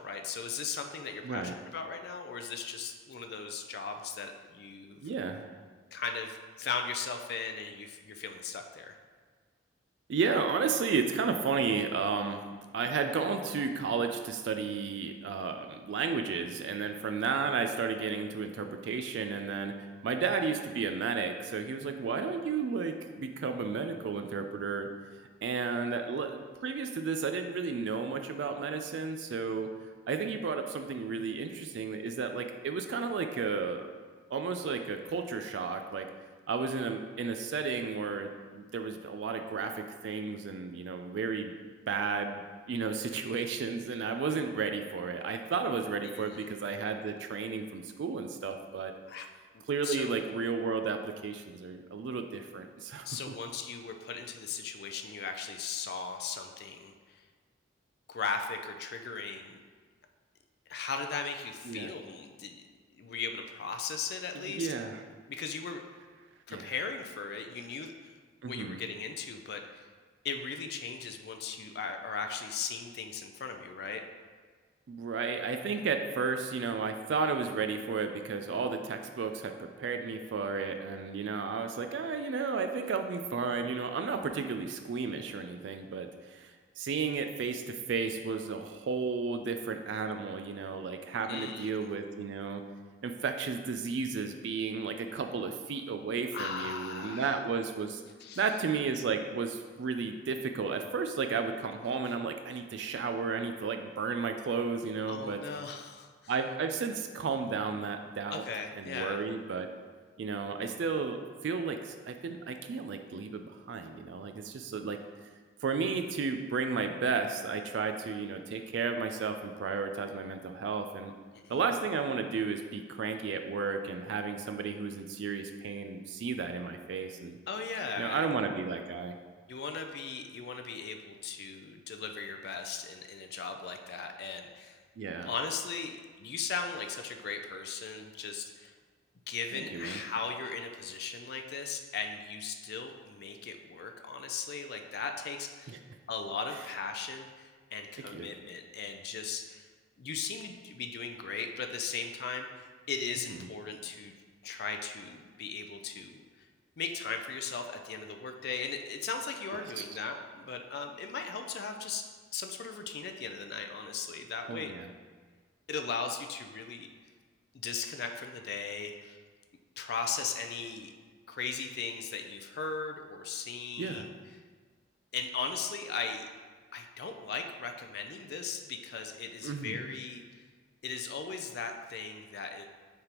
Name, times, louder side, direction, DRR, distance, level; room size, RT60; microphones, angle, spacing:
voice 1, 0.0-5.0 5.9-9.0 46.1-46.4 49.1-49.3 49.5-50.2 53.0-57.2 58.1-59.6 60.7-62.6 62.9-64.7 65.3-65.8 66.5-68.1 68.5-69.9 70.2-74.0 91.2-91.7 96.3-97.4 98.2-98.4 105.1-106.3 108.3-109.2 121.3-121.4 127.5-128.3 129.5-134.8 135.3-138.7 139.3-145.8 146.1-149.7 150.0-154.1 154.4-156.5 156.8-162.0 162.3-164.7 165.7-166.9 167.6-169.2 169.8-170.9 171.3-174.1 175.1-176.3 176.7-180.4 180.8-182.7, left 5 dB, 60° left, 5 dB, 0.4 m, -38 dB
voice 2, 1.2-1.5 5.0-5.5 10.1-12.4 12.7-24.9 25.4-29.7 30.1-33.9 34.3-36.1 36.5-41.5 41.9-48.9 49.7-53.1 61.7-61.9 64.3-65.0 66.5-66.7 68.4-68.8 74.9-92.6 93.0-98.0 98.4-105.4 106.3-108.4 108.7-109.7 110.2-115.0 115.6-121.1 121.5-127.4 128.0-129.1 135.0-135.3 139.5-140.0 145.7-145.8 148.1-148.3 159.6-159.8 164.5-164.9 173.8-174.1 179.4-179.8, right 5 dB, 80° right, 6 dB, 0.4 m, -33 dB
9.5 x 3.4 x 2.9 m, 1.5 s
head